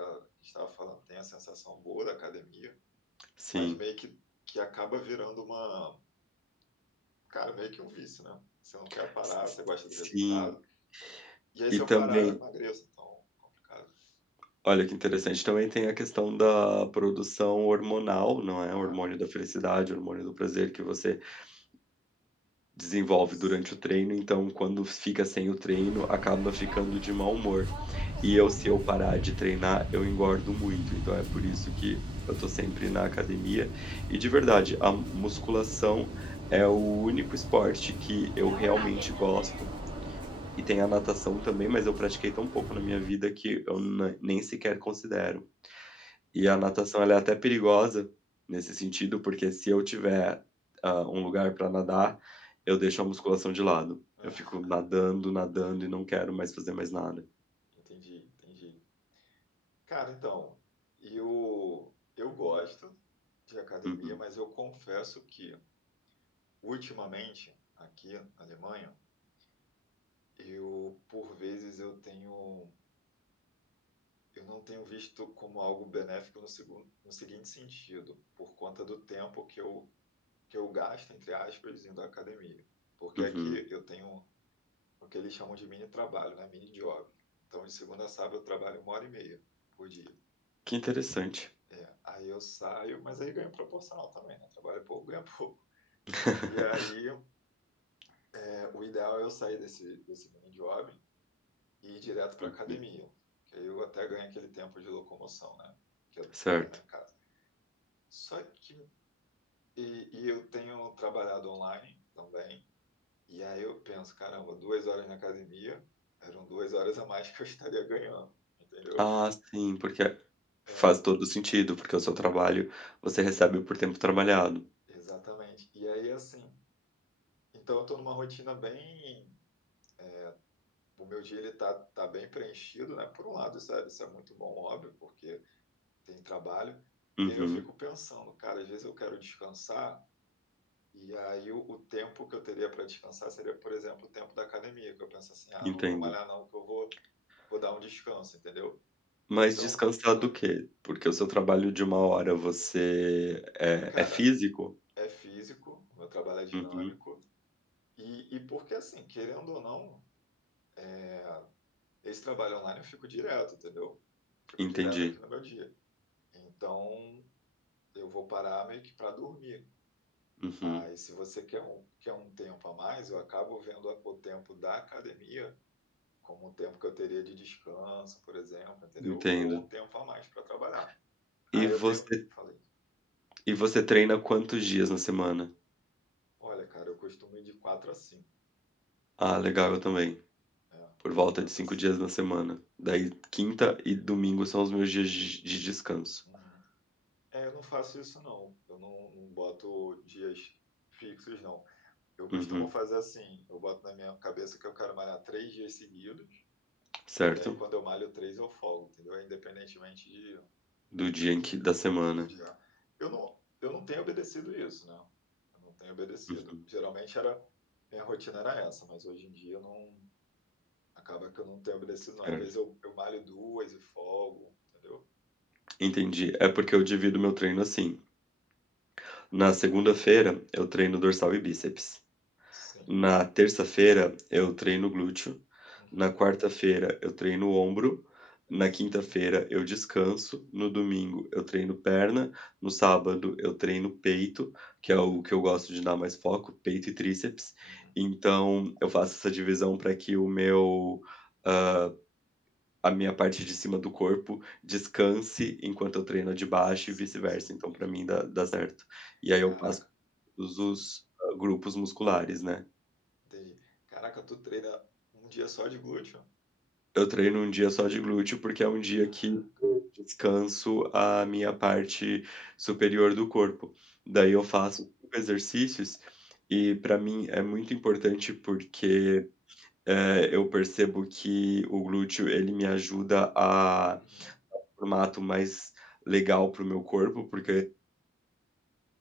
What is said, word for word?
a gente estava falando, tem a sensação boa da academia, mas Sim. meio que, que acaba virando uma, cara, meio que um vício, né? Você não quer parar, você gosta do Sim. resultado. E aí E se eu parar, eu também emagreço, então, complicado. olha que interessante, também tem a questão da produção hormonal, não é, o Ah, hormônio da felicidade, o hormônio do prazer que você desenvolve durante o treino, então quando fica sem o treino, acaba ficando de mau humor. E eu, se eu parar de treinar, eu engordo muito, então é por isso que eu tô sempre na academia. E de verdade, a musculação é o único esporte que eu realmente gosto, e tem a natação também, mas eu pratiquei tão pouco na minha vida que eu na nem sequer considero. E a natação ela é até perigosa nesse sentido, porque se eu tiver, hã, um lugar para nadar, eu deixo a musculação de lado. Eu fico ah, nadando, nadando e não quero mais fazer mais nada. entendi, entendi. Cara, então, eu, eu gosto de academia, Uhum. mas eu confesso que, ultimamente, aqui na Alemanha, eu, por vezes, eu tenho, eu não tenho visto como algo benéfico no, segundo, no seguinte sentido, por conta do tempo que eu, que eu gasto, entre aspas, indo à academia. Porque Uhum. aqui eu tenho o que eles chamam de mini trabalho, né? Mini job. Então, de segunda a sábado, eu trabalho uma hora e meia por dia. Que interessante. É, aí eu saio, mas aí ganho proporcional também, né? Trabalho pouco, ganho pouco. E aí, é, o ideal é eu sair desse, desse mini job e ir direto para Uhum. academia. Que aí eu até ganho aquele tempo de locomoção, né? Que eu trabalho Certo. em casa. Só que, e, e eu tenho trabalhado online também. E aí eu penso, caramba, duas horas na academia eram duas horas a mais que eu estaria ganhando, entendeu? Ah, sim, porque É, faz todo sentido, porque o seu trabalho você recebe por tempo trabalhado. exatamente. E aí, assim, então eu tô numa rotina bem, é, o meu dia ele tá, tá bem preenchido, né? Por um lado, isso é, isso é muito bom, óbvio, porque tem trabalho. E aí eu Uhum. fico pensando, cara, às vezes eu quero descansar, e aí o, o tempo que eu teria para descansar seria, por exemplo, o tempo da academia, que eu penso assim, ah, não vou Entendo. malhar não, que eu vou, vou dar um descanso, entendeu? Mas Então, descansar do quê? Porque o seu trabalho de uma hora você é é cara, físico? é físico, o meu trabalho é Uhum. dinâmico, e, e porque assim, querendo ou não, é, esse trabalho online eu fico direto, entendeu? Fico direto aqui Entendi. no meu dia. Então, eu vou parar meio que para dormir. Uhum. Mas se você quer um, quer um tempo a mais, eu acabo vendo a- o tempo da academia como um tempo que eu teria de descanso, por exemplo, entendeu? Ou Entendo. um tempo a mais para trabalhar. E Aí eu tenho, você falei, e você treina quantos dias na semana? olha, cara, eu costumo ir de quatro a cinco. Ah, legal, eu também. É, Por volta de quatro a cinco dias cinco. na semana. Daí quinta e domingo são os meus dias de de descanso. Uhum. É, eu não faço isso não. Eu não, não boto dias fixos, não. Eu costumo Uhum. fazer assim, eu boto na minha cabeça que eu quero malhar três dias seguidos, e aí Certo. quando eu malho três eu folgo, entendeu? É independentemente de, Do dia em que da do semana. dia. Eu não, eu não tenho obedecido isso, né? Eu não tenho obedecido. Uhum. Geralmente era, minha rotina era essa, mas hoje em dia eu não, acaba que eu não tenho obedecido não. Às vezes Certo. eu, eu malho duas e folgo, entendeu? Entendi. É porque eu divido meu treino assim: na segunda-feira eu treino dorsal e bíceps, Sim. na terça-feira eu treino glúteo, na Uhum. quarta-feira eu treino ombro, na Sim. quinta-feira eu descanso, no domingo eu treino perna, no sábado eu treino peito, que é o que eu gosto de dar mais foco, peito e tríceps. Uhum. Então eu faço essa divisão para que o meu, hã, a minha parte de cima do corpo descanse enquanto eu treino a de baixo e Sim, vice-versa, sim, então pra entendi. mim dá dá certo. E aí eu passo Caraca, todos os, hã, grupos musculares, né. entendi. Caraca, tu treina um dia só de glúteo? Eu treino um dia só de glúteo, porque é um dia que Caraca. eu descanso a minha parte superior do corpo. Daí eu faço cinco exercícios e pra mim é muito importante porque Eh, eu percebo que o glúteo ele me ajuda a dar Uhum. um formato mais legal para o meu corpo, porque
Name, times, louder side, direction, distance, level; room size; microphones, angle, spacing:
voice 1, 0.0-2.8 3.5-4.2 4.5-6.0 7.3-8.4 8.6-10.6 11.5-13.2 13.7-14.1 18.7-19.0 23.6-23.8 28.1-28.2 31.4-31.8 32.8-33.1 39.8-40.2 43.9-44.1 46.5-46.8 52.7-52.8 54.2-54.7 55.6-55.7 57.9-58.8 59.9-60.5 61.0-61.9 62.2-62.9 63.5-65.6 66.6-68.9 70.4-72.7 74.4-79.8 80.5-82.6 83.0-84.2 85.1-87.1 87.5-89.4 89.8-90.2 91.7-95.5 96.4-97.2 98.3-101.0 101.8-103.1 103.5-105.7 106.2-106.3 106.6-107.1 108.1-108.9 109.8-112.6 113.3-115.8 116.2-118.3 118.7-119.0 120.7-120.9 124.9-126.5 127.5-129.3 130.0-130.4 131.0-135.4 136.1-136.8 137.2-140.0 140.9-146.9 147.5-148.8 149.3-149.7 150.1-150.3 153.9-154.2 155.0-157.2 158.0-160.0 160.8-161.5 162.0-164.0 164.6-165.7 166.3-167.2 167.9-169.6 170.6-175.5 176.2-180.9 181.5-182.0 182.4-182.6 186.4-188.2 190.7-190.9 196.3-196.6 197.3-200.5 200.9-201.8 202.2-206.3 207.2-210.4 212.2-212.6 213.0-215.1 215.5-217.5 217.9-220.0 221.1-224.5 224.8-225.0 229.8-230.0 232.5-232.9 235.8-236.0 238.8-239.0 244.9-245.1 247.6-247.9 257.2-257.9 259.5-259.7 260.7-260.8 263.3-263.6 263.9-264.8 265.1-266.2 269.1-269.4 284.1-284.2, left 3 dB, 75° left, 0.8 m, -39 dB
voice 2, 3.4-3.7 8.9-9.0 10.1-10.5 11.0-11.3 11.7-12.3 14.6-21.6 22.8-32.0 32.3-39.7 40.7-45.4 45.7-48.1 48.5-50.4 50.8-54.0 54.2-57.2 63.8-64.1 83.2-83.5 90.7-91.5 96.1-96.9 106.3-106.6 119.0-120.1 120.7-124.6 137.2-137.6 145.6-146.1 149.3-154.7 156.5-156.9 164.6-165.1 170.4-170.8 179.0-179.6 181.5-182.0 183.5-185.5 189.2-190.2 191.0-196.2 202.3-202.7 207.1-207.5 210.9-212.3 222.3-222.4 225.8-228.0 229.0-232.0 232.5-235.4 235.6-246.4 246.6-251.9 252.8-259.8 260.4-262.6 266.9-269.8 270.2-273.6 274.1-274.8 275.1-276.0 276.5-279.2 279.6-284.3 284.8-287.6, equal, 5° right, 0.4 m, -28 dB
Waves surf, 25.7-43.1, equal, 25° right, 0.9 m, -37 dB
4.1 x 2.4 x 3.6 m
head